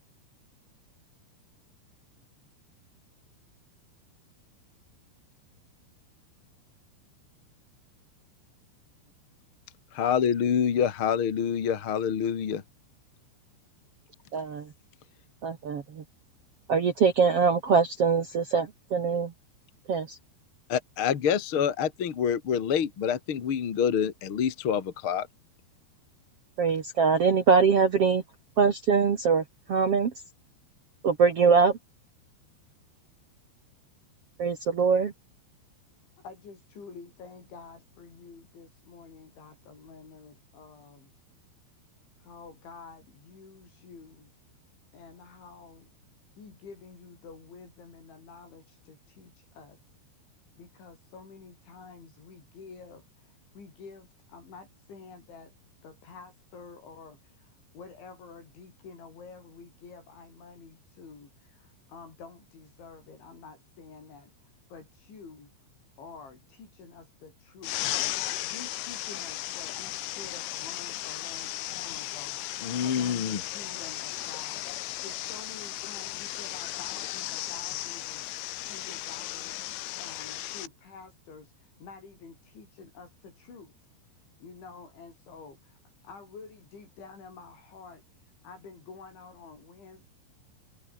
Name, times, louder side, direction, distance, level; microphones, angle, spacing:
voice 1, 9.9-12.6 20.7-25.3 72.6-73.4, left 8 dB, 50° left, 1.6 m, -27 dB
voice 2, 14.3-14.7 15.4-16.0 16.7-19.3 19.9-20.2 26.6-28.2 28.6-30.1 31.0-31.8 34.4-35.1, right 5 dB, 60° right, 1.5 m, -23 dB
voice 3, 36.2-41.1 42.2-44.3 44.9-45.9 46.4-49.8 50.6-55.5 55.8-65.5 66.0-67.9 68.4-83.7 84.4-85.8 86.0-90.1, left 5 dB, 75° left, 10.0 m, -49 dB
sound 1, 67.6-80.7, left 15 dB, 90° left, 3.8 m, -35 dB
omnidirectional pair, 5.4 m